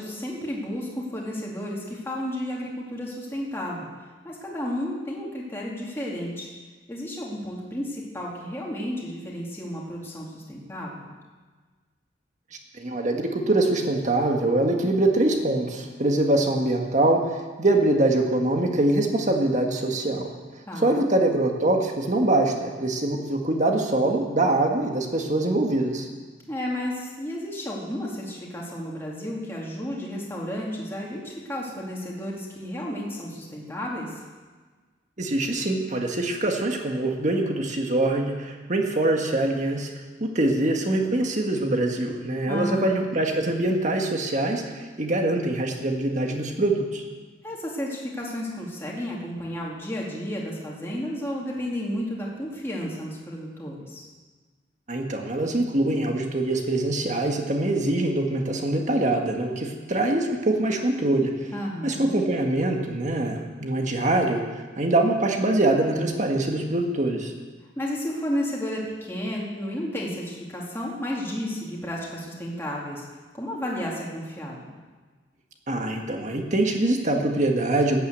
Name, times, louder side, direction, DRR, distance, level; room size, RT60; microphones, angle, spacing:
voice 1, 0.0-3.9 4.2-6.5 6.9-11.1 20.7-21.1 26.5-34.2 42.4-43.0 47.4-54.0 61.5-62.1 67.8-73.1 73.4-74.7, equal, 15° left, -4 dB, 2.5 m, -32 dB
voice 2, 12.8-20.3 20.8-26.1 35.2-39.9 40.2-47.0 54.9-61.3 61.8-64.4 64.8-67.3 75.7-78.0, right 2 dB, 40° right, 3 dB, 1.6 m, -24 dB
14.0 x 9.6 x 8.1 m, 1.4 s
head